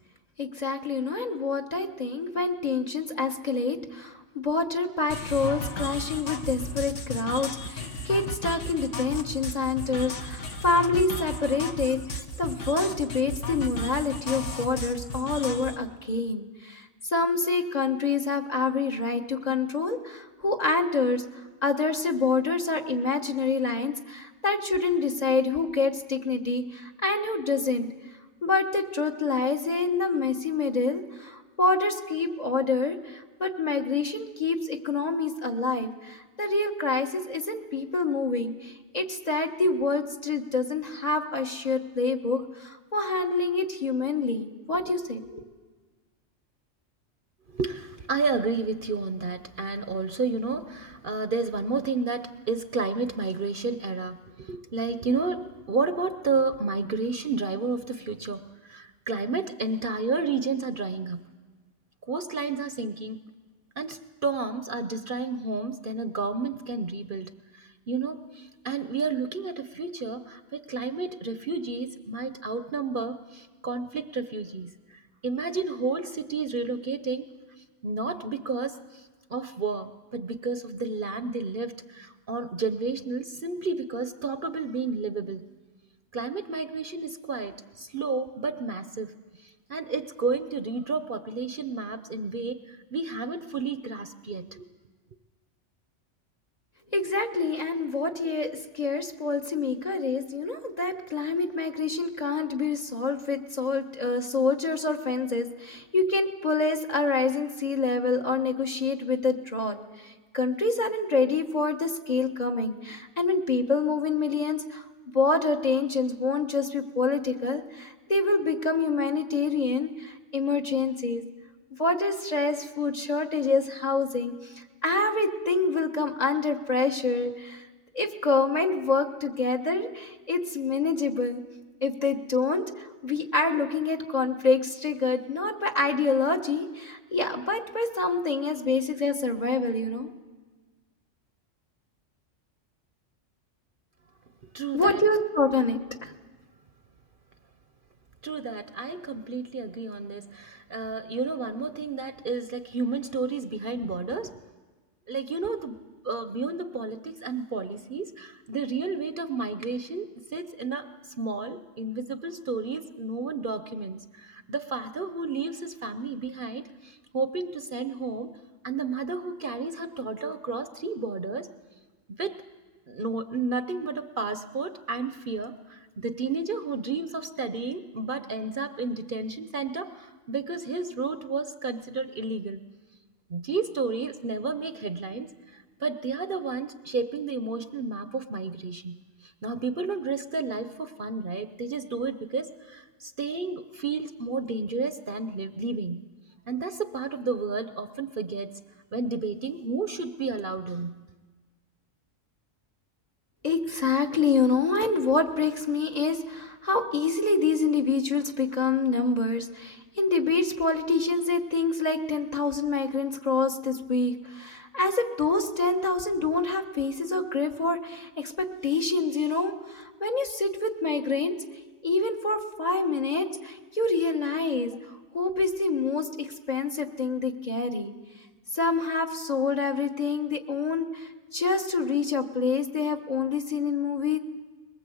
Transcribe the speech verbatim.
Exactly, you know, and what I think when tensions escalate, border patrols clashing with desperate crowds, kids stuck in detention centers, families separated, the world debates the morality of borders all over again. Some say countries have every right to control who enters, others say borders are imaginary lines that shouldn't decide who gets dignity and who doesn't. But the truth lies in the messy middle. Borders keep order, but migration keeps economies alive. The real crisis isn't people moving, it's that the world still doesn't have a shared playbook for handling it humanly. What do you say? I agree with you on that. And also, you know, uh, there's one more thing that is climate migration era. Like, you know, what about the migration driver of the future? Climate, entire regions are drying up. Coastlines are sinking, and storms are destroying homes then a government can rebuild. You know, and we are looking at a future where climate refugees might outnumber conflict refugees. Imagine whole cities relocating not because of war but because of the land they lived on generational simply because stoppable being livable. Climate migration is quiet, slow, but massive, and it's going to redraw population maps in way we haven't fully grasped yet. Exactly, and what here scares policymaker is, you know, that climate migration can't be solved with salt, uh, soldiers or fences. You can police a rising sea level or negotiate with a drought. Countries aren't ready for the scale coming, and when people move in millions, border tensions won't just be political; they will become humanitarian emergencies. Water stress, food shortages, housing, everything will come under pressure. If government work together, it's manageable. If they don't, we are looking at conflicts triggered not by ideology, yeah, but by something as basic as survival, you know. True What that. your thought on it? True that. I completely agree on this. Uh, you know, one more thing that is like human stories behind borders. Like, you know, the, uh, beyond the politics and policies, the real weight of migration sits in a small, invisible stories no one documents. The father who leaves his family behind, hoping to send home, and the mother who carries her toddler across three borders with no, nothing but a passport and fear, the teenager who dreams of studying but ends up in detention center because his route was considered illegal. These stories never make headlines, but they are the ones shaping the emotional map of migration. Now, people don't risk their life for fun, right? They just do it because staying feels more dangerous than live, leaving. And that's the part of the world often forgets when debating who should be allowed in. Exactly, you know, and what breaks me is how easily these individuals become numbers. In debates, politicians say things like ten thousand migrants crossed this week, as if those ten thousand don't have faces or grave or expectations, you know. When you sit with migrants, even for five minutes, you realize hope is the most expensive thing they carry. Some have sold everything they own just to reach a place they have only seen in movies.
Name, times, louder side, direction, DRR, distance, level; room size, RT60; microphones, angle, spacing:
voice 1, 0.4-21.2 21.6-27.9 28.4-45.4 96.9-114.8 115.1-121.2 121.8-124.5 124.8-127.7 127.9-131.4 131.8-140.1 144.7-146.1 203.4-221.3 221.8-227.9 228.5-234.2, left 3 dB, 35° left, 3 dB, 1.4 m, -27 dB
sound 1, 5.1-15.8, left 1 dB, 70° left, 1.6 m, -35 dB
voice 2, 47.5-61.2 62.1-63.2 63.8-77.3 77.8-85.5 86.1-89.1 89.4-94.6 144.5-145.0 148.2-154.4 155.1-155.8 156.0-160.1 160.3-160.9 161.2-168.3 168.6-171.5 172.1-172.4 172.9-182.6 183.3-189.0 189.2-196.0 196.5-198.5 198.9-200.9, right 4 dB, 50° right, 9 dB, 0.9 m, -31 dB
22.0 x 21.5 x 7.8 m, 1.4 s
omnidirectional pair, 1.3 m